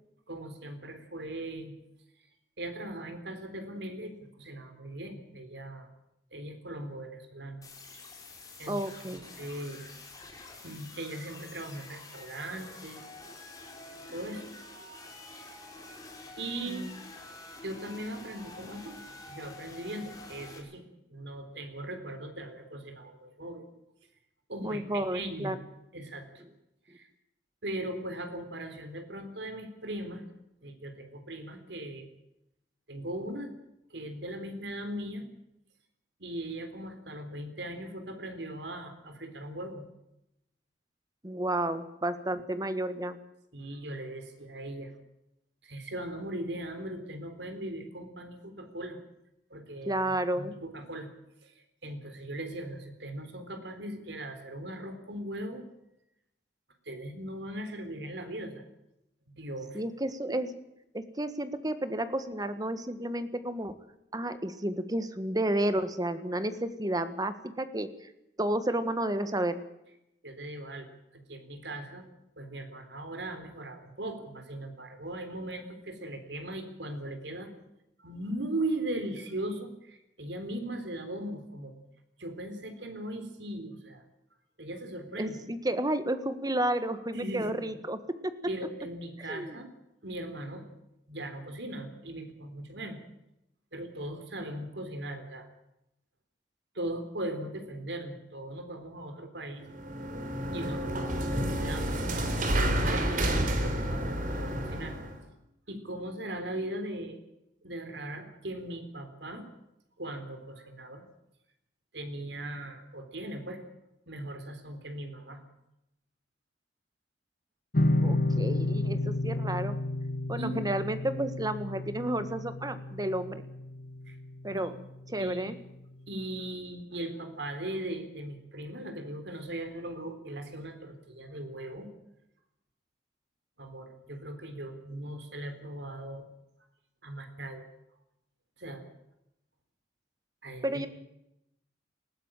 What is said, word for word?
como siempre fue, ella trabajaba en casas de familia y pues cocinaba muy bien. Ella, ella es colombo-venezolana. Okey. Entonces, mm, ella siempre trabajó en restaurantes, todo eso. Y yo también aprendí como ella. Yo aprendí viendo. Eso sí, no tengo recuerdos de haber cocinado muy joven o Muy muy joven, pequeña. claro. Exacto. Pero pues a comparación de pronto de mis primas, eh, yo tengo primas que, tengo una que es de la misma edad mía y ella como hasta los veinte años fue que aprendió a, a fritar un huevo. Guau, bastante mayor ya. Y yo le decía a ella, ustedes se van a morir de hambre, ustedes no pueden vivir con pan y Coca-Cola, porque ella tomaba pan y Claro. Coca-Cola. Entonces yo le decía, o sea, si ustedes no son capaces ni siquiera de hacer un arroz con huevo, ustedes no van a servir en la vida, o sea, Dios. Sí, es que eso es es que siento que aprender a cocinar no es simplemente como, ah, y siento que es un deber, o sea, es una necesidad básica que todo ser humano debe saber. Yo te digo algo, aquí en mi casa, pues mi hermana ahora ha mejorado un poco, mas sin embargo hay momentos que se le quema y cuando le queda muy delicioso, ella misma se da bombos, como yo pensé que no y sí, o sea, ella se sorprende. Así que, ay, hoy fue un milagro, hoy me quedó Sí. rico. Pero en mi casa, mi hermano ya no cocina y mi papá mucho menos, pero todos sabemos cocinar, o sea, todos podemos defendernos, todos nos vamos a otro país y nosotros nos enseñamos a cocinar. ¿Y cómo será la vida de, de rara que mi papá, cuando cocinaba, tenía o tiene, pues, mejor sazón que mi mamá? Okey, eso sí es raro. Bueno, Y, generalmente, pues, la mujer tiene mejor sazón, bueno, del hombre, pero y, chévere. y, y el papá de, de, de mis primas, la que digo que no sabía hacer los huevos, él hacía una tortilla de huevo. Amor, yo creo que yo no se la he probado a más nadie. O sea, a él Pero yo le,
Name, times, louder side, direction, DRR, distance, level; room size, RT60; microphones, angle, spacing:
voice 1, 0.3-1.8 2.6-5.9 6.3-7.6 8.6-9.9 10.6-13.0 14.1-14.4 16.4-16.9 17.6-19.0 19.3-23.7 24.5-25.6 25.9-26.4 26.9-27.1 27.6-30.2 30.6-32.1 32.9-33.5 33.9-35.3 36.2-39.9 43.5-44.9 45.6-49.0 49.5-51.1 51.4-55.6 56.9-58.6 59.4-59.8 60.3-60.4 70.2-70.9 71.1-72.1 72.4-77.5 78.0-81.8 82.2-84.0 84.6-85.4 87.1-87.7 88.5-89.7 90.0-90.6 91.1-93.0 93.7-95.5 96.7-99.7 100.5-102.0 102.7-103.2 103.6-105.0 105.7-107.2 107.6-109.5 110.0-111.0 111.9-113.6 114.1-115.4 120.4-120.6 124.1-124.2 124.5-124.7 125.2-125.5 126.1-131.9 133.6-136.3 137.0-137.6 138.6-138.9 140.4-140.8, right 1 dB, 75° right, 7 dB, 3.8 m, -39 dB
sound 1, 7.6-20.6, left 2 dB, 20° left, 5.3 m, -48 dB
voice 2, 8.7-9.2 16.6-17.0 24.6-25.6 41.2-43.2 49.8-50.5 59.7-60.5 60.9-63.7 64.1-68.1 68.4-69.6 85.2-88.3 89.2-89.6 118.0-119.8 120.3-123.4 124.4-124.7 125.1-125.6 140.6-140.9, right 1 dB, 20° right, 11 dB, 1.6 m, -31 dB
sound 2, 99.7-105.2, right 1 dB, 50° right, 3.5 m, -30 dB
sound 3, 117.7-124.9, left 1 dB, 55° left, 1.3 m, -31 dB
20.0 x 15.0 x 9.0 m, 0.84 s
head